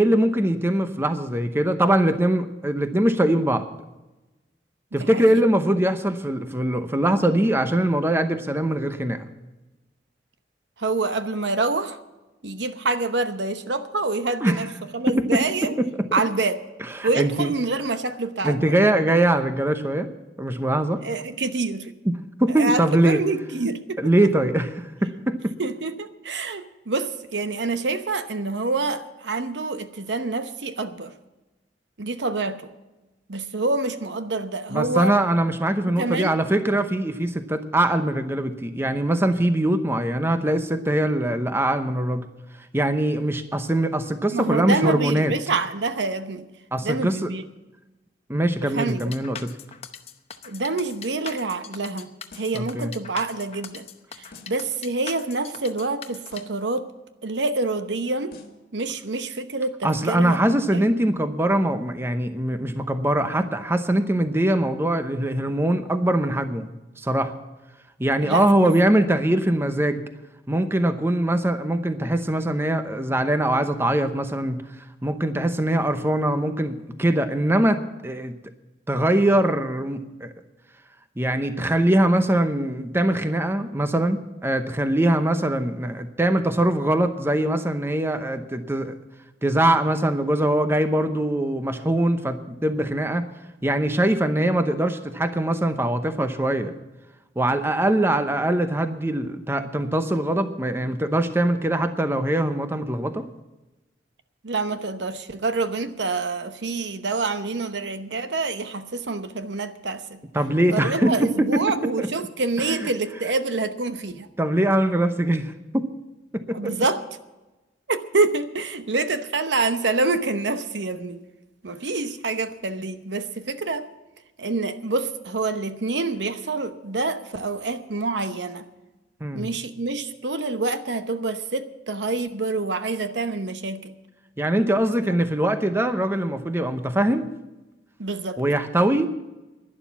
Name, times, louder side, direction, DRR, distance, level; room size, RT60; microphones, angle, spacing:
voice 1, 0.0-3.6 4.9-9.3 14.4-14.6 15.1-15.9 17.0-17.5 18.4-20.1 20.4-21.0 22.0-23.2 24.0-25.6 34.7-42.2 42.7-45.3 46.7-47.3 48.3-49.5 52.5-52.9 59.8-66.7 67.0-67.3 68.0-70.0 70.5-74.6 75.0-78.4 78.9-80.3 81.2-89.0 89.4-93.3 93.6-96.7 97.4-103.3 110.3-112.1 112.7-112.9 114.4-115.9 116.3-116.7 129.2-129.5 134.4-137.3 138.4-139.1, right 1 dB, 15° right, 9 dB, 0.8 m, -22 dB
voice 2, 4.9-5.4 10.8-12.0 12.4-15.7 16.1-16.6 17.0-18.7 21.0-21.9 22.5-24.0 25.6-31.1 32.0-32.7 33.3-35.1 35.9-36.3 44.3-46.5 46.8-47.4 48.6-49.0 50.4-53.9 54.2-56.9 57.2-58.3 58.7-60.9 68.2-68.7 104.4-110.2 110.7-114.3 116.5-117.0 117.9-121.2 121.6-123.9 124.4-128.7 129.3-133.9 138.0-138.4, right 3 dB, 75° right, 10 dB, 0.9 m, -27 dB
sound 1, 48.9-56.4, left 7 dB, 35° left, 0.8 m, -40 dB
sound 2, 52.3-52.7 54.3-54.7 56.3-56.7 58.3-58.7, left 2 dB, 55° left, 1.7 m, -48 dB
11.5 x 11.0 x 7.1 m, 1.1 s
head